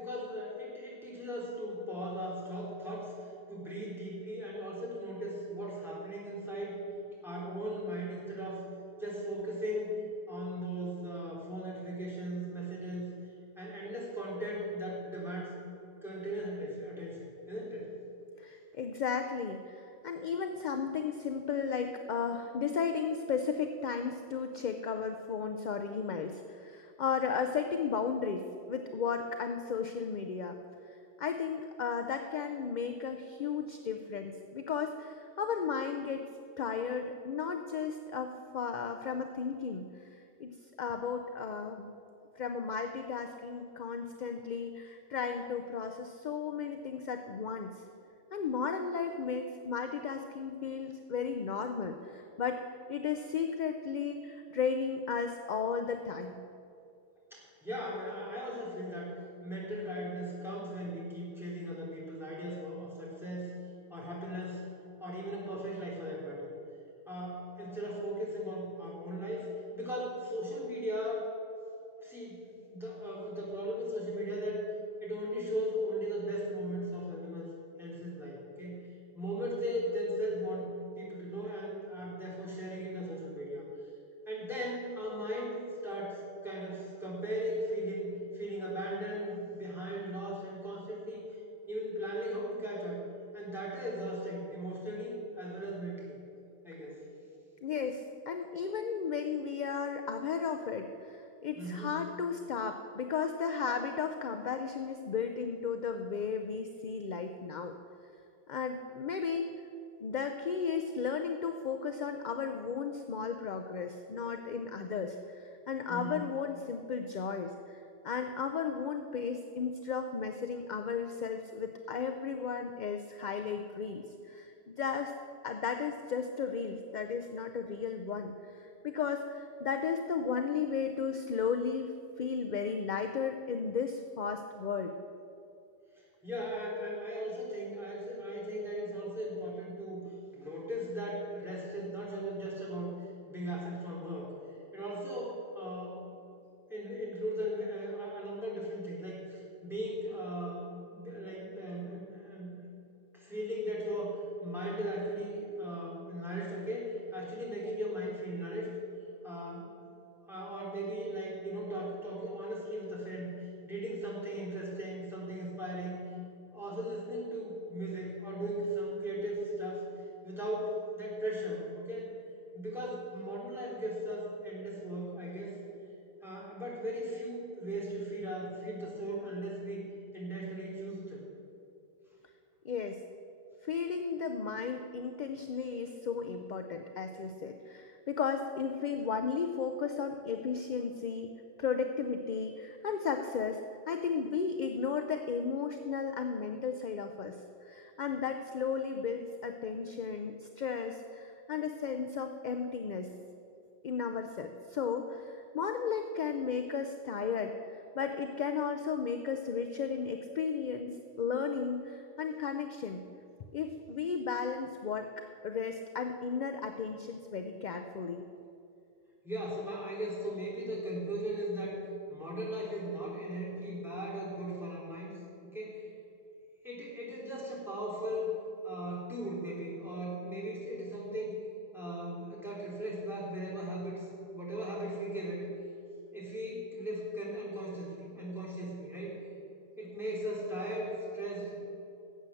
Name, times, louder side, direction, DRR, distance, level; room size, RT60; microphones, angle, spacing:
voice 1, 0.0-6.8 7.2-8.6 9.0-9.9 10.3-13.1 13.6-15.6 16.0-17.9 57.3-63.5 63.9-64.7 65.0-66.5 67.1-69.5 69.7-71.3 72.0-74.6 75.0-77.5 77.8-78.9 79.1-83.6 84.3-85.6 85.8-91.4 91.7-93.0 93.3-96.1 96.6-97.0 101.5-102.0 115.9-116.2 136.0-140.0 140.3-142.9 143.3-144.3 144.7-146.0 146.7-152.7 153.1-158.7 159.2-159.7 160.3-166.0 166.5-169.9 170.2-172.1 172.5-175.6 176.2-179.8 180.1-181.2 219.2-221.8 222.1-225.1 225.4-225.8 226.6-228.3 228.6-231.4 231.7-235.4 236.1-239.2 239.8-241.5, equal, ahead, -6 dB, 3.5 m, -38 dB
voice 2, 18.4-30.6 30.9-36.3 36.6-40.5 40.8-41.9 42.3-47.8 48.3-52.6 52.9-56.4 97.6-107.7 108.5-109.5 110.0-125.1 125.4-134.9 182.6-183.0 183.7-191.3 191.6-193.6 193.9-203.1 203.8-213.1 213.5-218.2, left 6 dB, 50° left, 6 dB, 0.6 m, -35 dB
12.0 x 7.8 x 7.5 m, 2.6 s
omnidirectional pair, 1.3 m